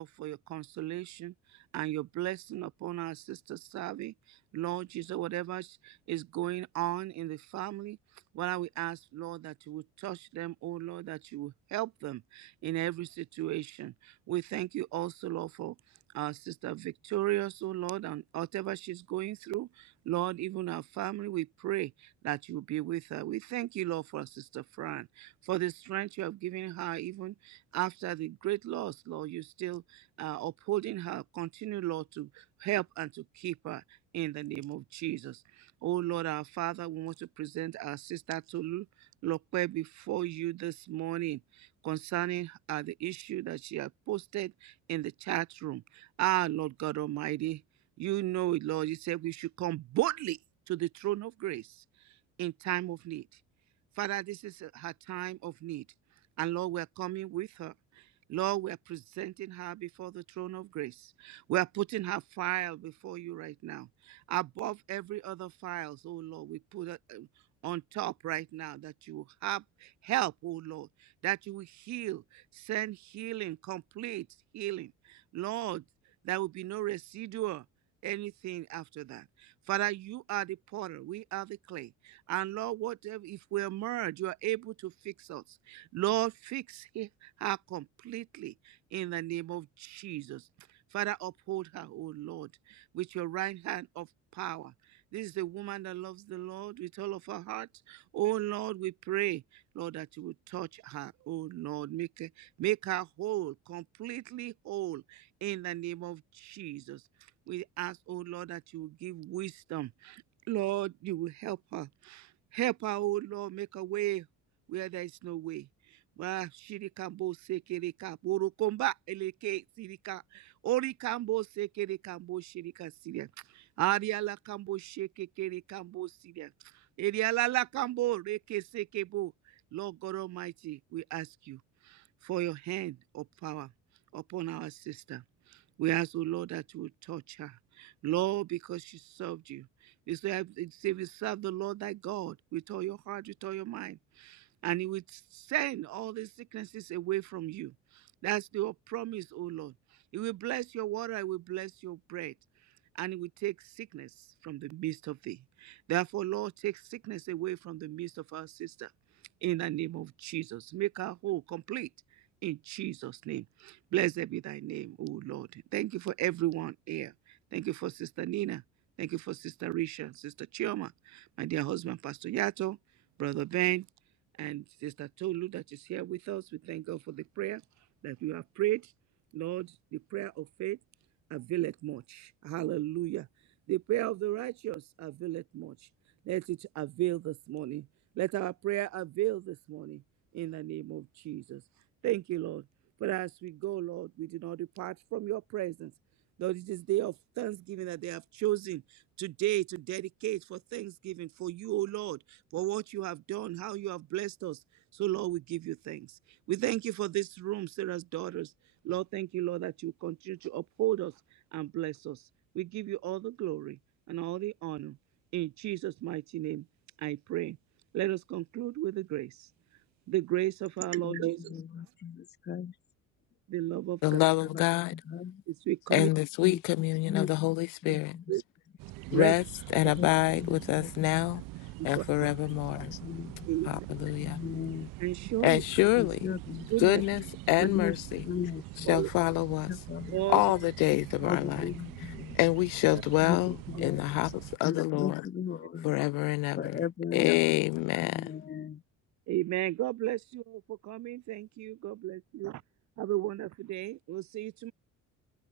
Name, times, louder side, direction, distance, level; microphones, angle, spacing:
voice 1, 0.0-1.3 1.7-8.0 8.3-15.7 16.1-33.8 34.1-38.9 39.2-47.6 48.0-50.4 50.7-51.8 52.4-53.2 54.0-55.8 56.4-57.7 58.3-67.3 67.6-70.9 71.2-74.3 74.5-75.8 76.2-77.6 78.0-90.4 90.9-94.1 94.3-94.7 95.1-99.4 99.7-107.0 107.5-110.2 110.5-114.3 114.7-115.7 116.2-123.3 123.5-126.5 127.0-129.3 129.7-131.6 131.8-133.7 134.1-135.2 135.5-139.7 140.1-147.7 148.2-149.7 150.1-152.3 152.9-154.1 154.4-158.9 159.4-161.9 162.4-167.1 167.5-168.6 169.0-172.8 173.2-173.9 174.4-177.6 178.0-178.9 179.3-180.8 181.3-183.3 183.7-185.8 186.2-187.9 188.1-190.0 190.3-191.6 192.0-192.6 193.0-195.9 196.4-198.8 199.2-204.6 204.9-206.2 206.5-208.5 208.8-211.1 211.5-212.2 212.5-213.8 214.1-215.0 215.3-216.7 217.0-217.6 217.9-219.5 220.1-221.6 223.5-224.2 225.5-226.1 228.3-228.4 229.1-229.3 229.7-229.8 231.8-232.0 233.5-233.9 235.0-235.6 236.7-237.0 238.8-239.1 240.1-240.4 242.9-243.0 249.3-252.6 253.0-254.7, right 16 dB, 60° right, 1.5 m, -35 dB
voice 2, 221.5-222.7 224.4-224.6 224.9-225.4 226.4-226.6 227.1-227.3 228.1-228.2 230.0-231.3 232.8-233.5 234.2-234.9 236.0-236.6 237.6-237.9 238.2-238.6 239.7-240.1 241.2-242.4 243.2-244.0 244.6-245.9 246.6-247.6 248.0-248.7, left 8 dB, 30° left, 2.0 m, -36 dB
voice 3, 224.0-224.9 225.9-228.2 229.1-229.4 229.7-231.4 231.8-232.9 233.7-234.4 235.4-236.2 236.8-238.3 238.8-239.7 240.3-241.6 242.4-244.3 244.6-245.2 245.8-246.7 247.1-248.3, left 23 dB, 80° left, 0.7 m, -27 dB
sound 1, 228.8-244.6, right 21 dB, 90° right, 2.2 m, -44 dB
cardioid pair, 160°, 32 cm